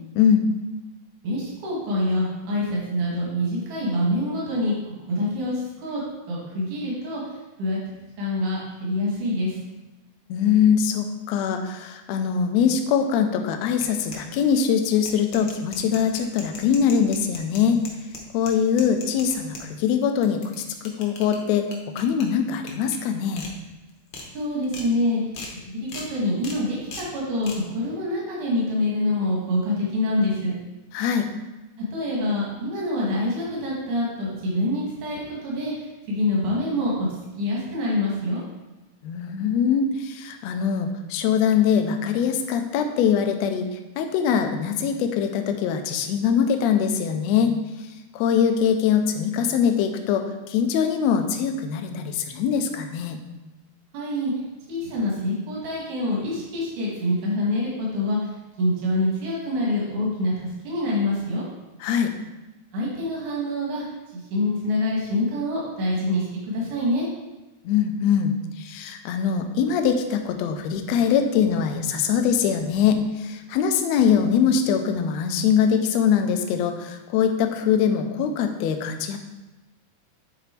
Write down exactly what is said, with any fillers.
うん。名刺交換や挨拶など短い場面ごとにここだけ落ち着こうと区切ると不安負担が減りやすいです。うーん、そっか。あの、名刺交換とか挨拶だけに集中すると気持ちがちょっと楽になるんですよね。こういう小さな区切りごとに落ち着く方法って他にも何かありますかね？そうですね。区切りごとに今できたことを心の中で認めるのも効果的なんです。はい。例えば、今のは大丈夫だったと自分に伝えることで、次の場面も落ち着きやすくなりますよ。うーん。あの、商談で分かりやすかったって言われたり、相手がうなずいてくれた時は自信が持てたんですよね。こういう経験を積み重ねていくと、緊張にも強くなれたりするんですかね？はい、小さな成功体験を意識して積み重ねることは、緊張に強くなる大きな助けになりますよ。はい。相手の反応が自信につながる瞬間を大事にしてくださいね。うんうん。あの、今できたことを振り返るっていうのは良さそうですよね。話す内容をメモしておくのも安心ができそうなんですけど、こういった工夫でも効果って感じや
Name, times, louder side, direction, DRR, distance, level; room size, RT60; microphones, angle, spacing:
voice 1, 1.2-6.0 6.3-7.2 7.6-7.8 8.2-9.6 24.3-25.2 25.5-30.5 31.9-37.1 37.4-38.4 53.9-54.3 54.7-58.3 58.6-61.4 62.7-63.8 64.1-67.1, left 1 dB, 80° right, -5 dB, 3.2 m, -26 dB
voice 2, 10.3-17.8 18.3-20.4 20.8-21.7 21.9-23.4 30.9-31.3 39.0-43.7 44.0-47.6 48.1-53.2 61.8-62.1 67.6-79.2, left 7 dB, 75° left, 6 dB, 1.7 m, -22 dB
sound 1, 13.8-14.5 14.9-19.6 20.0-21.4 21.7-22.2 22.7-23.0 23.4-23.5 23.9-24.2 24.6-24.9 25.3-25.5 25.9-26.1 26.4-26.6 26.9-27.1 27.4-27.6, left 3 dB, 55° left, 1.3 m, -38 dB
9.4 x 3.9 x 4.4 m, 1.1 s
omnidirectional pair, 3.5 m